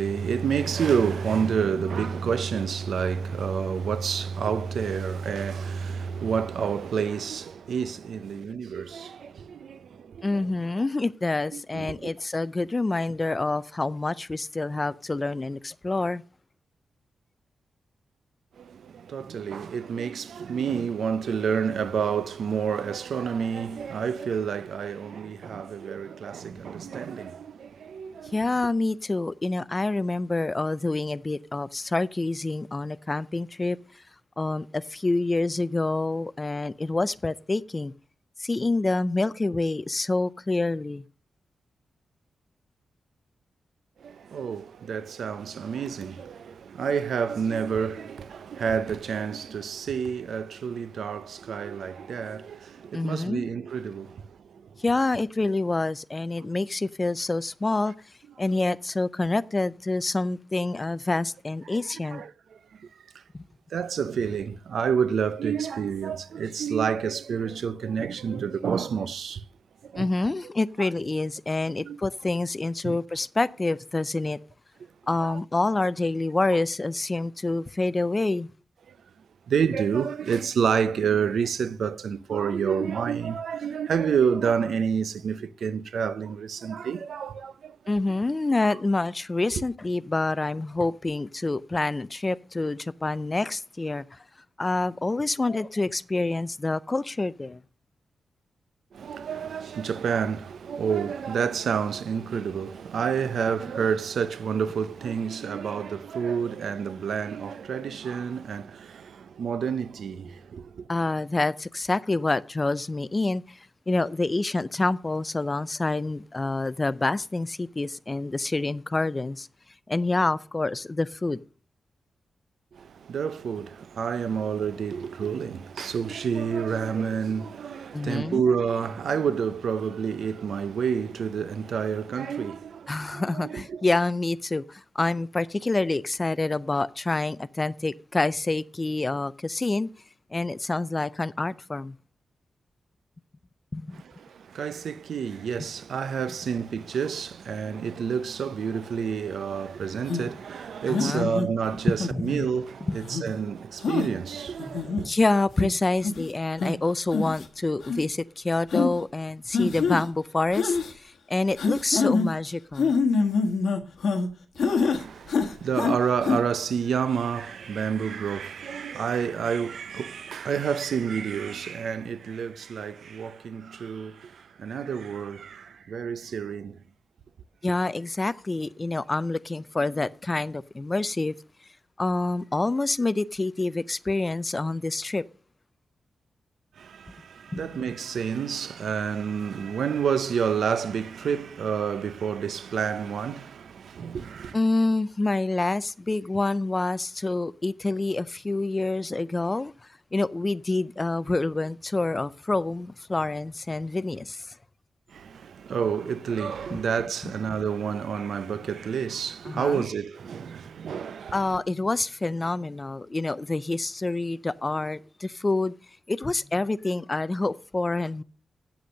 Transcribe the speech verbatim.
It makes you wonder the big questions like uh, what's out there and what our place is in the universe. Mm-hmm, it does, and it's a good reminder of how much we still have to learn and explore. Totally. It makes me want to learn about more astronomy. I feel like I only have a very classic understanding. Yeah, me too. You know, I remember uh, doing a bit of stargazing on a camping trip um, a few years ago, and it was breathtaking seeing the Milky Way so clearly. Oh, that sounds amazing. I have never had the chance to see a truly dark sky like that. It must Mm-hmm. be incredible. Yeah, it really was, and it makes you feel so small and yet so connected to something uh, vast and ancient. That's a feeling I would love to experience. It's like a spiritual connection to the cosmos. Mm-hmm. It really is, and it puts things into perspective, doesn't it? Um, all our daily worries uh, seem to fade away. They do. It's like a reset button for your mind. Have you done any significant traveling recently? Mm-hmm. Not much recently, but I'm hoping to plan a trip to Japan next year. I've always wanted to experience the culture there. Japan. Oh, that sounds incredible. I have heard such wonderful things about the food and the blend of tradition and modernity. Uh, that's exactly what draws me in. You know, the ancient temples alongside uh, the bustling cities and the serene gardens. And yeah, of course, the food. The food, I am already drooling. Sushi, ramen, Mm-hmm. tempura. I would uh, probably eat my way through the entire country. Yeah, me too. I'm particularly excited about trying authentic kaiseki uh, cuisine, and it sounds like an art form. Kaiseki, yes, I have seen pictures and it looks so beautifully uh, presented. It's uh, not just a meal, it's an experience. Yeah, precisely. And I also want to visit Kyoto and see the bamboo forest, and it looks so magical. The Ara- Arasiyama bamboo grove. I, I, I have seen videos and it looks like walking through another world, very serene. Yeah, exactly. You know, I'm looking for that kind of immersive, um, almost meditative experience on this trip. That makes sense. And when was your last big trip uh, before this planned one? Mm, my last big one was to Italy a few years ago. You know, we did a whirlwind tour of Rome, Florence, and Venice. Oh, Italy. That's another one on my bucket list. How Uh-huh. was it? Uh, it was phenomenal. You know, the history, the art, the food. It was everything I'd hoped for and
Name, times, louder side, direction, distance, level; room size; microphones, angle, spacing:
voice 1, 0.0-10.4 11.5-12.1 18.6-28.4 44.0-54.8 61.7-61.8 62.1-62.3 62.7-62.9 63.1-63.2 63.7-69.4 69.8-70.1 70.8-70.9 71.9-72.0 72.8-73.0 75.2-75.4 79.5-87.9 98.9-110.9 122.7-133.8 143.9-155.1 164.6-176.8 186.8-194.6 205.1-211.4, right 7 dB, 70° right, 0.6 m, -29 dB
voice 2, 10.2-16.2 28.3-34.0 34.4-37.9 38.4-41.0 52.9-53.5 54.8-57.9 58.4-62.2 63.3-63.5 70.0-74.4 75.1-78.5 87.9-94.2 94.6-97.6 110.9-119.5 119.9-121.4 127.9-128.4 132.9-139.9 140.3-142.0 143.7-144.0 145.6-145.7 150.9-151.3 151.9-152.3 152.9-153.0 155.0-162.9 177.6-181.3 182.0-185.2 187.5-187.7 194.5-199.7 200.1-204.5 206.7-206.8 207.2-207.3 209.5-209.9 211.3-215.7 216.1-218.2, left 2 dB, 20° left, 0.4 m, -27 dB
sound 1, 150.1-150.3 150.9-151.5 152.0-152.5 153.0-153.3 153.8-154.1 154.6-155.0 155.6-155.7 156.0-156.2 156.6-156.7 157.1-157.5 157.8-158.0 158.7-158.9 159.5-160.0 160.5-160.9 161.6-162.3 162.8-164.3 164.6-165.0 165.3-165.9 166.2-166.4, left 4 dB, 65° left, 1.5 m, -25 dB
8.4 x 7.8 x 6.5 m
wide cardioid pair, 170°, 0 cm